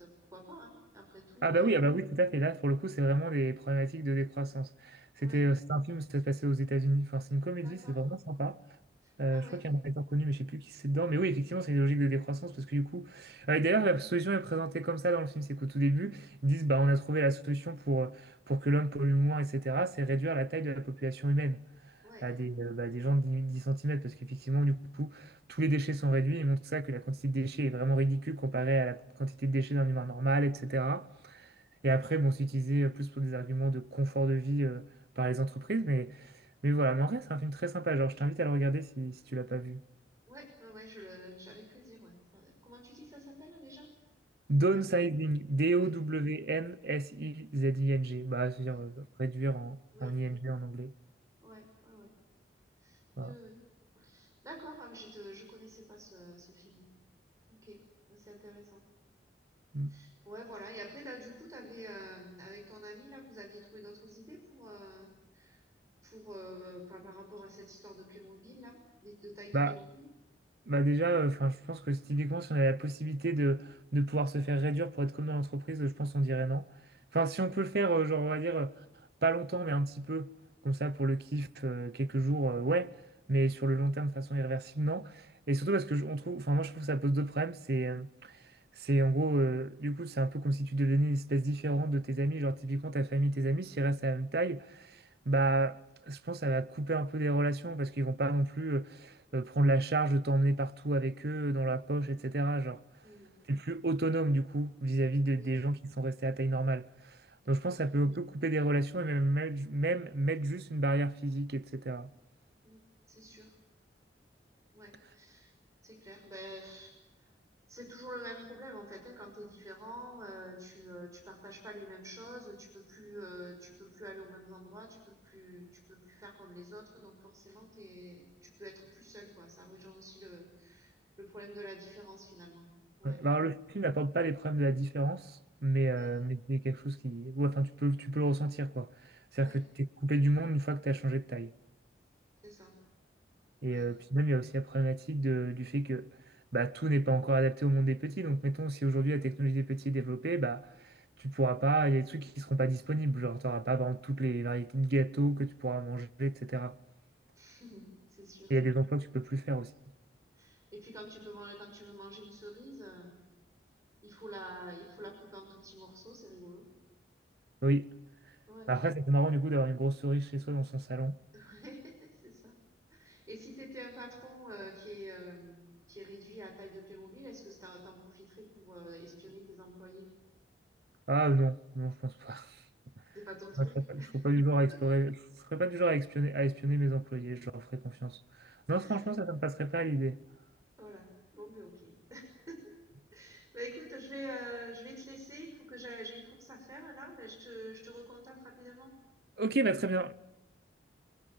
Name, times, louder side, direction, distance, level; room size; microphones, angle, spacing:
voice 1, 0.0-1.7 5.2-5.4 7.6-8.0 9.0-9.6 22.0-22.3 40.3-43.9 44.7-44.8 45.8-45.9 48.7-48.8 49.9-50.1 51.4-52.1 52.8-53.6 54.0-56.9 57.5-57.8 58.1-58.8 59.9-65.6 66.0-70.1 103.0-103.3 105.4-105.5 107.7-107.8 112.6-112.8 113.1-113.5 114.7-115.5 115.8-117.3 117.7-132.7 133.0-133.2 135.9-136.1 139.4-139.6 142.4-142.7 143.7-143.9 157.4-158.5 160.4-163.1 164.0-166.7 168.5-168.7 171.3-172.6 172.9-175.6 175.9-180.1 183.1-184.2 188.8-189.0 190.8-192.6 193.1-199.0, equal, 20° right, 6.1 m, -48 dB
voice 2, 1.4-8.6 9.2-21.7 22.2-31.4 31.8-34.8 35.2-36.2 36.6-39.8 44.5-50.9 53.2-53.3 59.7-60.0 69.5-69.8 70.7-76.7 77.1-78.7 79.2-80.3 80.6-82.9 83.3-88.3 88.8-94.8 95.3-102.8 103.5-106.9 107.5-112.1 133.0-135.3 135.6-138.9 139.3-141.5 143.6-146.1 146.5-150.9 151.2-156.8 158.5-159.7 167.6-167.9 168.7-171.2 181.1-182.5 183.6-185.2 185.5-188.2 188.7-190.2 199.4-200.1, right 2 dB, 60° right, 0.8 m, -30 dB
24.5 x 22.0 x 8.9 m
head